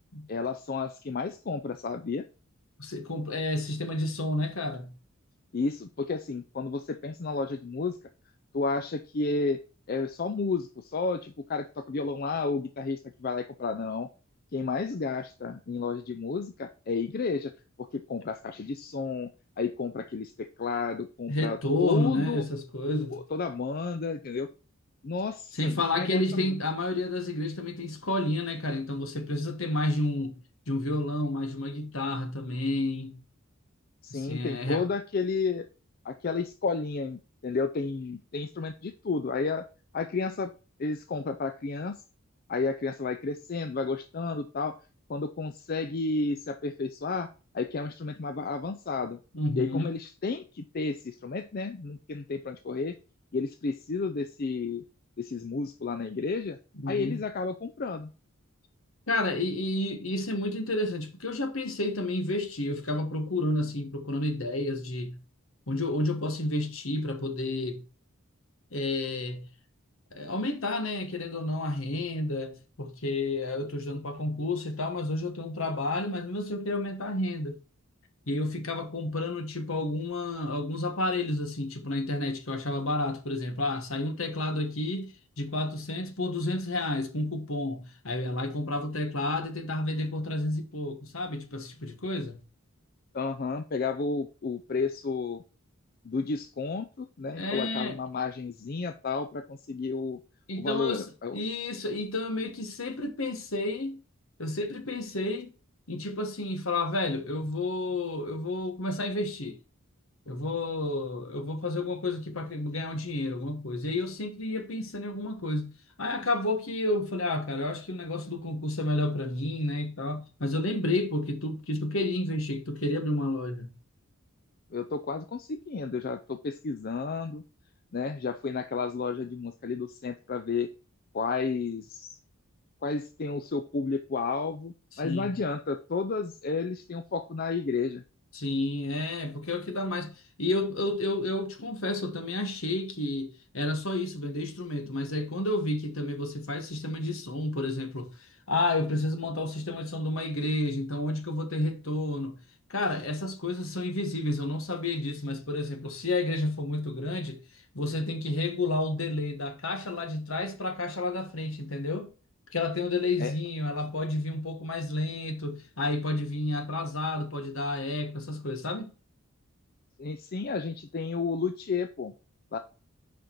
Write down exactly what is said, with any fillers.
Elas são as que mais compram, sabia? Você compra- É sistema de som, né, cara? Isso, porque assim, quando você pensa na loja de música, tu acha que é, é só músico, só tipo o cara que toca violão lá, ou o guitarrista que vai lá e comprar. Não. Quem mais gasta em loja de música é a igreja, porque compra as caixas de som, aí compra aqueles teclados, compra Retorno, né? tudo, Essas coisas. toda a banda, entendeu? Sem Nossa, falar mas que eles gasta têm, a muito. maioria das igrejas também tem escolinha, né, cara? Então você precisa ter mais de um, de um violão, mais de uma guitarra também. Sim, Assim, tem é, toda aquele, aquela escolinha, entendeu? Tem, tem instrumento de tudo. Aí a, a criança, eles compram para a criança, aí a criança vai crescendo, vai gostando, tal. Quando consegue se aperfeiçoar, aí quer um instrumento mais avançado. E aí, como uhum. eles têm que ter esse instrumento, né? Porque não tem para onde correr, e eles precisam desse, desses músicos lá na igreja, aí eles Uhum. acabam comprando. Cara, e, e isso é muito interessante, porque eu já pensei também em investir, eu ficava procurando assim, procurando ideias de onde eu, onde eu posso investir para poder é, é, aumentar, né, querendo ou não, a renda, porque eu estou estudando para concurso e tal, mas hoje eu tenho um trabalho, mas mesmo assim eu quero aumentar a renda. E eu ficava comprando, tipo, alguma, alguns aparelhos, assim, tipo, na internet, que eu achava barato, por exemplo. Ah, saiu um teclado aqui de quatrocentos por duzentos reais, com cupom. Aí eu ia lá e comprava o teclado e tentava vender por trezentos e pouco, sabe? Tipo, esse tipo de coisa. Aham, pegava o, o preço do desconto, né? Colocava É, uma margenzinha tal para conseguir o, o então, eu, valor. isso, então eu meio que sempre pensei, eu sempre pensei em, tipo assim, falar, velho, eu vou, eu vou começar a investir. Eu vou, eu vou fazer alguma coisa aqui para ganhar um dinheiro, alguma coisa. E aí eu sempre ia pensando em alguma coisa. Aí acabou que eu falei, ah, cara, eu acho que o negócio do concurso é melhor para mim, né, e tal. Mas eu lembrei, porque tu, que tu queria investir, que tu queria abrir uma loja. Eu estou quase conseguindo, eu já estou pesquisando, né? Já fui naquelas lojas de música ali do centro para ver quais quais tem o seu público-alvo, mas não Sim. adianta, todas eles têm um foco na igreja. Sim, é, porque é o que dá mais. E eu, eu, eu, eu te confesso, eu também achei que era só isso, vender instrumento. Mas aí quando eu vi que também você faz sistema de som, por exemplo, ah, eu preciso montar o sistema de som de uma igreja, então onde que eu vou ter retorno? Cara, essas coisas são invisíveis, eu não sabia disso, mas, por exemplo, se a igreja for muito grande, você tem que regular o delay da caixa lá de trás para a caixa lá da frente, entendeu? Porque ela tem um É, delayzinho, ela pode vir um pouco mais lento. Aí pode vir atrasado, pode dar eco, essas coisas, sabe? e sim, a gente tem o luthier, pô. Lá.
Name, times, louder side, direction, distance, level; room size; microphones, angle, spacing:
voice 1, 0.3-2.2 5.5-8.0 8.5-9.6 9.9-14.1 14.5-17.5 17.8-19.3 19.6-22.4 22.9-24.5 25.0-26.6 34.0-35.7 36.0-39.7 39.9-40.5 40.8-42.0 42.5-44.8 45.1-49.2 49.5-53.0 53.3-54.8 55.2-56.6 56.9-58.1 93.1-95.4 96.0-100.2 100.6-101.4 124.7-127.4 127.9-130.7 131.1-132.2 132.8-138.0 163.2-163.3 170.0-172.1 172.5-172.6, left 4 dB, 45° left, 0.4 m, -32 dB
voice 2, 2.8-4.9 21.3-23.2 25.5-30.4 30.7-33.2 34.1-34.8 49.3-49.9 56.8-57.2 59.1-65.2 65.7-67.8 68.7-69.5 70.1-77.6 78.3-92.4 97.4-98.0 100.5-101.0 101.3-104.0 104.4-105.5 105.9-109.6 110.3-123.7 135.0-135.3 138.3-148.1 148.5-152.4 152.7-157.4 157.7-162.1 162.5-168.9, left 2 dB, 70° left, 1.3 m, -30 dB
6.5 x 5.2 x 4.5 m
head